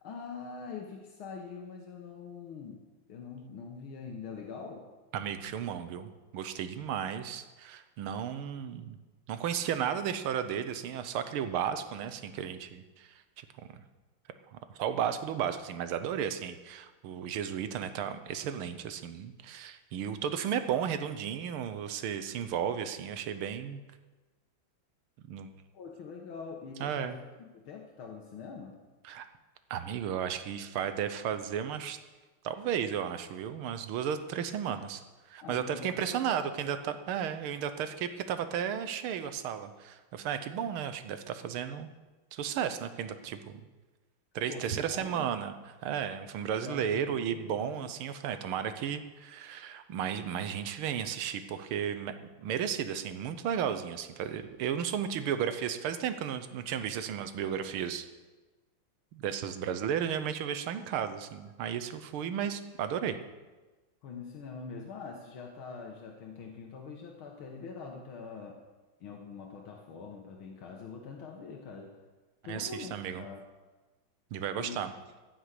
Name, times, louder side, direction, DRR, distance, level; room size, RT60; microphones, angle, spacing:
voice 1, 0.0-2.8 3.1-4.8 25.7-28.8 35.4-36.7 44.5-45.3 46.4-47.9 59.8-59.9 64.0-68.6 69.0-71.9 72.4-73.4 74.6-74.9, left 5 dB, 80° left, 1 dB, 2.0 m, -44 dB
voice 2, 5.1-9.0 9.3-13.1 13.4-13.5 13.7-13.8 14.5-23.8 25.3-25.5 26.8-27.2 29.0-29.3 29.7-32.0 32.4-35.0 35.3-41.9 42.3-43.6 44.4-45.5 45.8-58.1 59.1-63.2 72.5-73.3 74.3-74.9, right 8 dB, 90° right, 10 dB, 1.8 m, -34 dB
15.0 x 6.3 x 8.2 m, 1.2 s
omnidirectional pair, 2.3 m